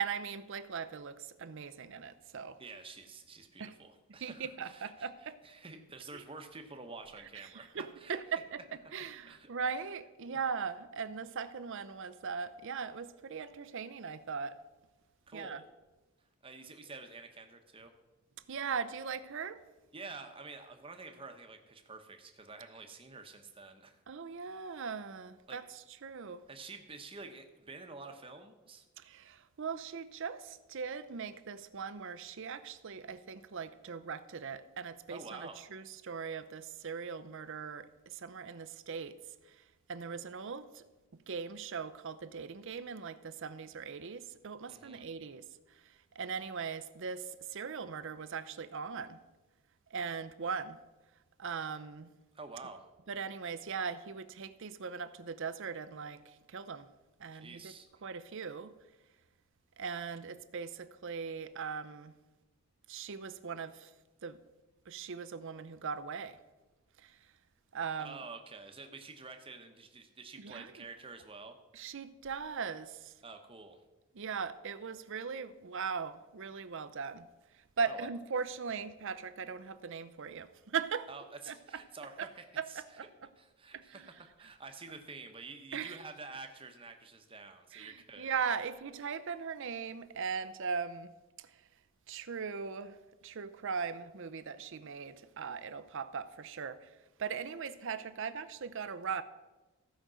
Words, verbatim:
And I mean, Blake Lively looks amazing in it, so. Yeah, she's she's beautiful. Yeah. there's, there's worse people to watch on camera. Right? Yeah. And the second one was, uh, yeah, it was pretty entertaining, I thought. Cool. Yeah. Uh, you said, you said it was Anna Kendrick, too? Yeah. Do you like her? Yeah. I mean, when I think of her, I think of like Pitch Perfect, because I haven't really seen her since then. Oh, yeah. Like, that's true. Has she, has she like been in a lot of films? Well, she just did make this one where she actually, I think, like directed it, and it's based oh, wow. on a true story of this serial murder somewhere in the States. And there was an old game show called The Dating Game in like the seventies or eighties. Oh, it must have been the eighties. And anyways, this serial murder was actually on and won. Um, oh, wow. But anyways, yeah, he would take these women up to the desert and like kill them. And Jeez. He did quite a few. And it's basically, um, she was one of the, she was a woman who got away. Um, oh, okay. Is it, but she directed and did she, did she play yeah. the character as well? She does. Oh, cool. Yeah, it was really, wow, really well done. But oh. unfortunately, Patrick, I don't have the name for you. Oh, that's, that's all right. I see the theme, but you, you do have the actors and actresses down, so you're good. Yeah, if you type in her name and um, true true crime movie that she made, uh, it'll pop up for sure. But anyways, Patrick, I've actually got to run.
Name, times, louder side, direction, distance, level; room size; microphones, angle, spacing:
voice 1, 0.0-2.6 3.6-3.7 4.2-5.4 6.1-6.2 7.4-8.6 8.9-14.6 15.3-15.6 18.5-19.6 24.1-26.4 29.0-39.2 39.5-39.6 39.9-40.9 41.3-49.2 49.9-50.8 51.4-52.1 53.1-56.9 57.2-57.7 58.0-58.7 59.8-62.1 62.9-63.9 64.2-64.4 64.9-66.4 67.0-67.2 67.7-68.2 70.4-70.8 71.7-73.1 74.1-77.3 77.5-81.1 81.5-81.8 82.2-82.3 82.6-83.1 83.7-84.1 85.7-86.0 87.7-91.1 91.4-91.6 92.1-99.2, right 6 dB, 60° right, 0.6 m, -39 dB
voice 2, 2.6-8.2 9.3-9.5 15.3-15.6 16.4-17.9 19.9-24.0 25.5-25.6 26.5-28.8 35.1-35.6 44.7-45.1 52.3-52.9 57.3-58.0 68.0-71.6 73.2-73.8 77.8-78.1 81.1-83.1 83.4-88.3, right 3 dB, 25° right, 1.0 m, -49 dB
15.0 x 5.1 x 6.3 m
head